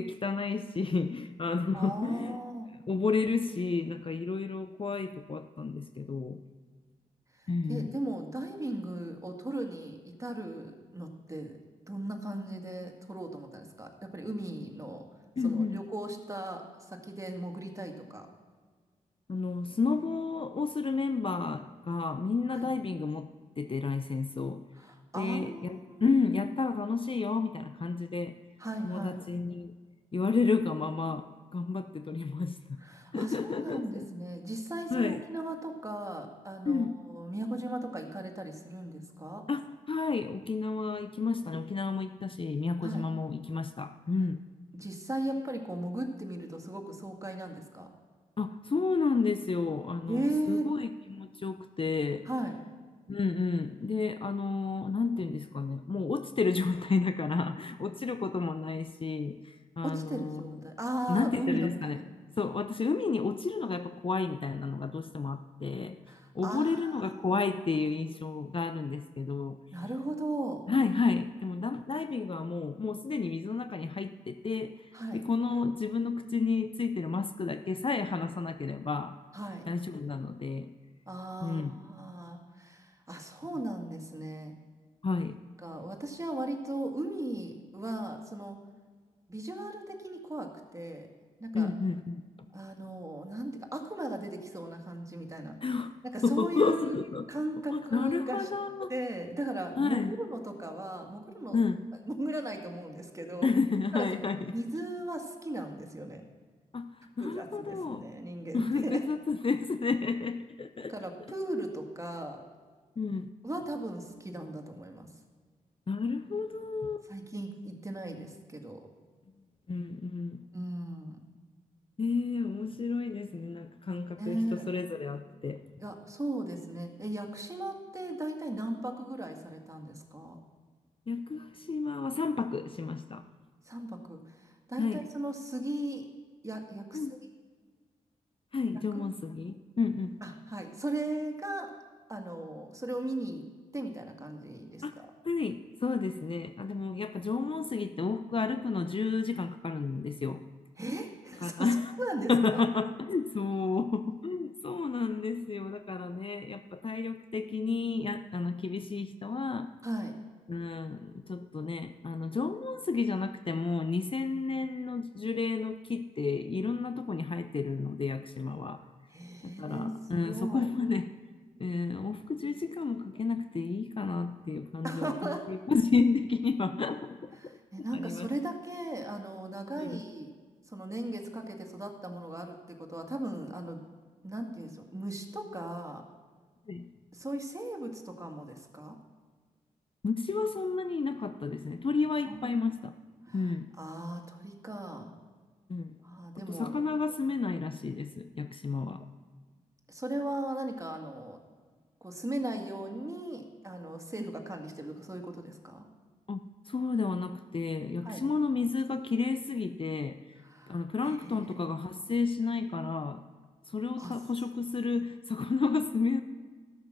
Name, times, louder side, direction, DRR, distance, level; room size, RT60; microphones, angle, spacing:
voice 1, 0.0-2.4 2.9-6.4 7.5-8.0 15.4-15.8 19.3-23.3 23.6-24.6 25.2-28.4 28.8-29.7 30.1-31.3 31.5-32.8 33.1-34.1 34.9-35.2 36.7-37.0 39.5-44.4 48.4-52.3 53.1-60.6 61.1-62.0 62.4-66.0 66.3-69.6 70.7-74.7 75.1-79.1 79.7-80.7 81.4-81.7 85.0-85.4 91.5-92.2 95.6-95.9 96.2-97.2 97.7-98.9 99.8-100.1 101.5-101.8 103.4-104.5 106.7-106.9 107.2-108.1 108.5-110.9 113.0-113.3 115.9-117.0 119.7-120.5 122.0-125.6 131.1-133.2 134.8-135.0 136.9-137.1 138.5-140.2 144.8-144.9 145.2-150.4 151.4-151.9 152.3-159.7 160.5-168.8 169.4-171.1 171.6-177.3 177.9-178.3 179.8-180.0 186.7-186.9 190.0-192.9 193.3-193.7 195.7-196.0 196.5-199.1 206.3-206.4 206.7-210.2 210.7-213.2 213.7-216.2, left 4 dB, 35° left, 10 dB, 0.6 m, -31 dB
voice 2, 1.7-2.7 7.4-11.6 11.9-15.0 15.4-18.3 22.5-22.7 24.8-26.1 28.6-29.2 32.8-39.4 42.8-43.1 44.7-47.9 50.1-50.7 52.3-52.5 59.8-62.0 66.1-67.0 69.7-70.6 74.9-75.3 79.3-79.7 81.1-84.6 85.6-88.6 89.3-91.1 91.4-91.7 92.5-95.5 96.1-97.0 97.3-98.5 98.9-101.6 102.1-103.5 103.9-106.2 107.2-109.0 110.9-112.4 113.4-115.1 117.1-118.9 120.5-121.2 124.2-124.7 125.8-130.4 133.7-136.0 136.4-137.2 140.2-141.7 142.1-143.4 143.7-145.1 150.8-151.7 152.0-152.6 159.8-160.1 169.1-170.7 174.8-175.5 177.4-180.3 180.7-183.8 184.2-186.0 187.1-189.0 192.3-192.5 193.3-193.4 193.8-195.1 196.0-196.8 199.9-201.4 202.0-205.9 208.0-208.2 210.4-210.8 211.0-211.6 214.0-214.1 214.9-215.0, right 1 dB, 20° right, 4 dB, 2.0 m, -37 dB
13.0 x 6.9 x 6.2 m, 1.5 s
supercardioid pair, 45°, 16 cm